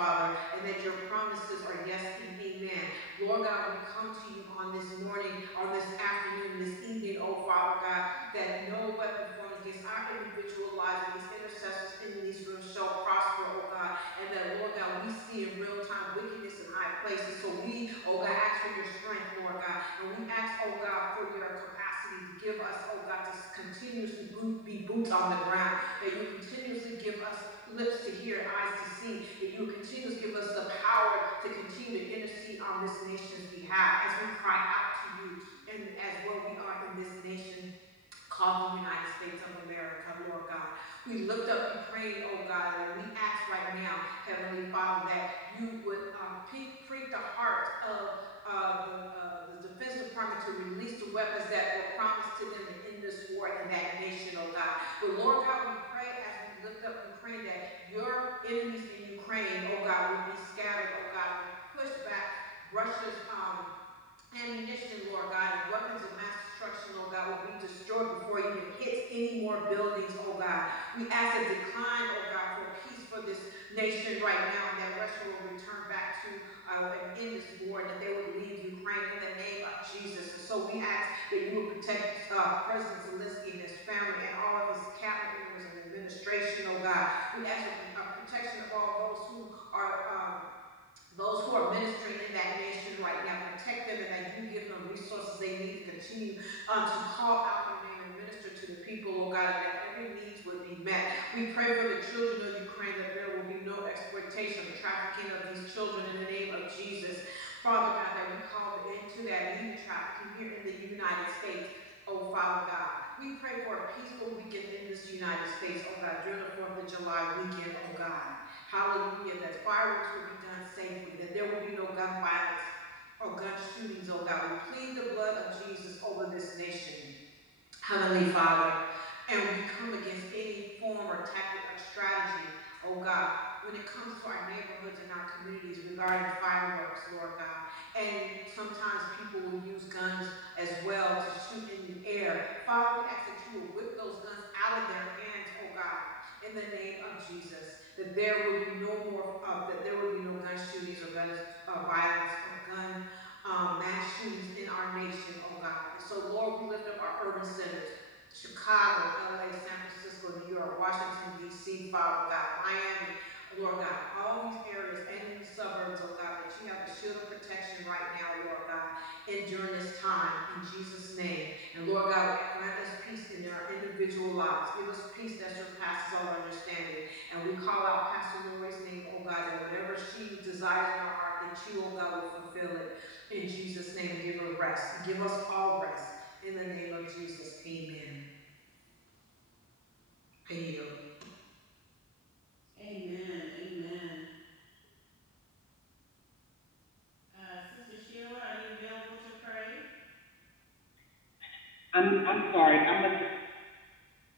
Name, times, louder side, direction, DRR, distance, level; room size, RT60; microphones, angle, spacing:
voice 1, 0.0-37.7 38.3-61.5 61.7-62.3 62.6-63.7 64.3-90.4 91.1-122.7 123.2-127.1 127.8-151.4 151.7-157.9 158.3-186.1 186.4-188.3 190.4-190.9, right 1 dB, 90° right, -6 dB, 3.0 m, -35 dB
voice 2, 192.7-194.3 197.3-199.8, equal, 40° right, -11 dB, 2.7 m, -44 dB
voice 3, 201.9-203.2, left 2 dB, 25° left, -1 dB, 1.5 m, -26 dB
8.2 x 6.9 x 6.7 m, 1.4 s
head